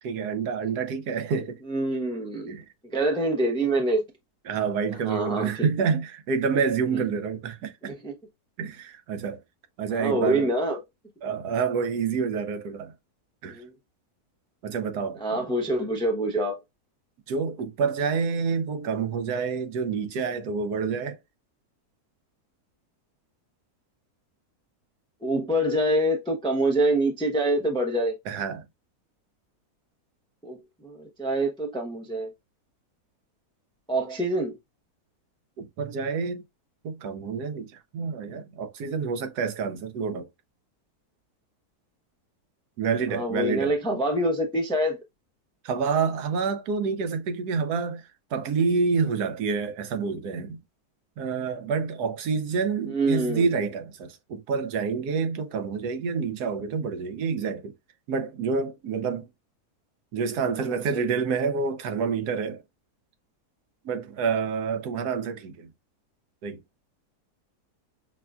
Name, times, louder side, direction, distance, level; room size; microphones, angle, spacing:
voice 1, 0.0-1.6 2.5-2.6 4.5-7.9 8.6-9.4 9.8-10.5 11.2-12.9 13.4-13.6 14.6-15.5 17.3-21.2 28.3-28.6 35.6-36.4 36.8-40.3 42.8-43.7 45.6-50.6 51.2-57.7 58.1-59.3 60.1-62.6 63.8-65.7 66.4-66.6, right 5 dB, 80° right, 1.2 m, -28 dB
voice 2, 1.7-2.5 2.8-4.0 5.1-5.7 6.9-7.0 7.8-8.2 9.9-10.8 13.5-13.7 15.2-16.6 25.2-28.1 30.4-30.6 30.8-32.3 33.9-34.6 43.1-45.0 52.9-53.5 60.6-61.1, right 1 dB, 5° left, 0.3 m, -26 dB
5.7 x 2.4 x 2.2 m
omnidirectional pair, 1.7 m